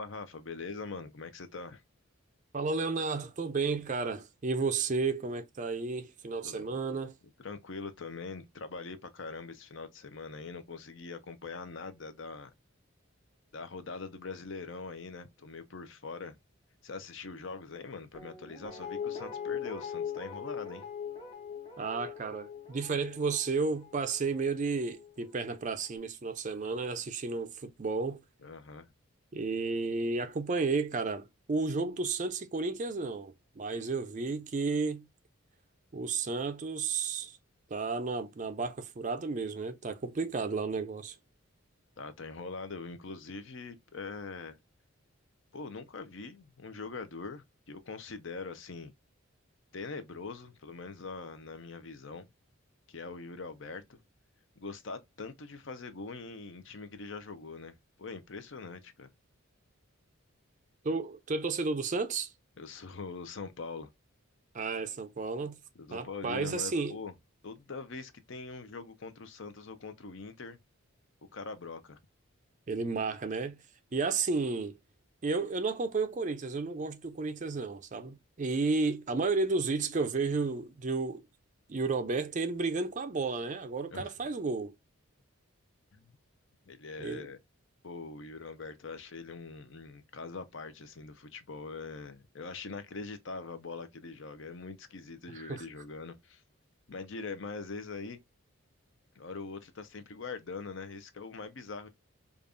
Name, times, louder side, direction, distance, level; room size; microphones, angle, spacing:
voice 1, 0.0-1.8 6.4-6.7 7.4-12.5 13.5-16.4 16.8-20.9 28.4-28.9 42.0-44.6 45.5-48.9 49.7-52.3 52.9-54.0 54.6-59.1 62.6-63.9 65.8-67.1 67.4-70.6 71.3-72.0 83.9-84.1 85.9-86.1 86.7-87.4 87.8-96.4 96.9-98.2 99.1-101.9, left 4 dB, 60° left, 0.6 m, -43 dB
voice 2, 2.5-7.2 21.8-28.2 29.3-35.1 35.9-37.4 37.7-41.2 60.8-62.3 64.5-65.6 65.9-67.0 72.7-73.6 73.9-74.8 75.2-81.2 81.7-84.7 87.0-87.3 95.3-95.6, right 4 dB, 35° right, 0.4 m, -32 dB
Guitar, 18.1-25.2 25.5-25.6, left 7 dB, 20° left, 1.0 m, -41 dB
5.1 x 2.4 x 2.5 m
head